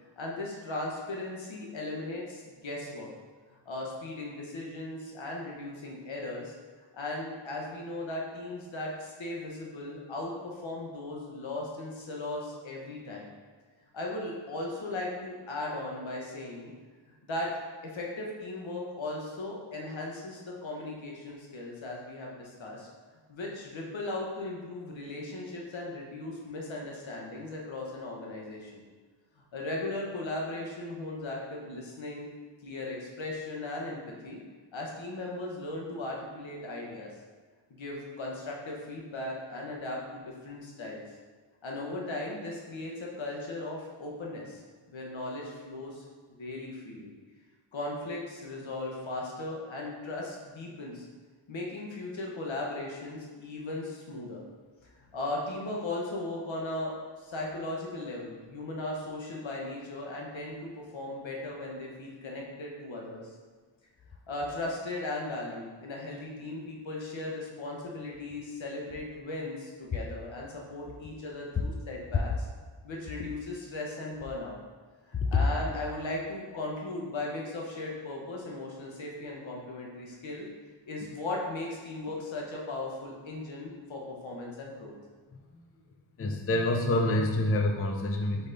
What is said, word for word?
And this transparency eliminates guesswork, uh, speeding decisions and reducing errors. And as we know that teams that stay visible outperform those lost in silos every time. I would also like to add on by saying that effective teamwork also enhances the communication skills as we have discussed, which ripple out to improve relationships and reduce misunderstandings across an organization. A regular collaboration hones active listening, clear expression, and empathy as team members learn to articulate ideas, give constructive feedback, and adapt to different styles. And over time, this creates a culture of openness where knowledge flows really freely. Conflicts resolve faster, and trust deepens, making future collaborations even smoother. Uh, teamwork also work on a psychological level. Humans are social by nature and tend to perform better when they feel connected to others, uh, trusted and valued. In a healthy team, people share responsibilities, celebrate wins together, and support each other through setbacks, which reduces stress and burnout. And I would like to conclude by mix of shared purpose, emotional safety, and complementary skill is what makes teamwork such a powerful engine for performance and growth. Yes, that was so nice to have a conversation with you.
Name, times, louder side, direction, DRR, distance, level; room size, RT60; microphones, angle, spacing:
voice 1, 0.0-3.1 3.5-6.5 6.9-13.3 13.9-16.7 17.1-17.5 17.8-22.9 23.3-28.8 29.5-32.3 32.6-34.4 34.7-37.1 37.7-41.0 41.6-44.6 44.9-47.1 47.7-51.1 51.5-54.4 54.8-63.3 64.3-72.5 72.8-74.6 75.1-80.5 80.9-84.9, left 2 dB, 75° left, -2 dB, 1.0 m, -37 dB
voice 2, 86.2-88.5, left 1 dB, 30° left, 3 dB, 0.5 m, -27 dB
4.0 x 3.4 x 3.8 m, 1.5 s
cardioid pair, 50°, 46 cm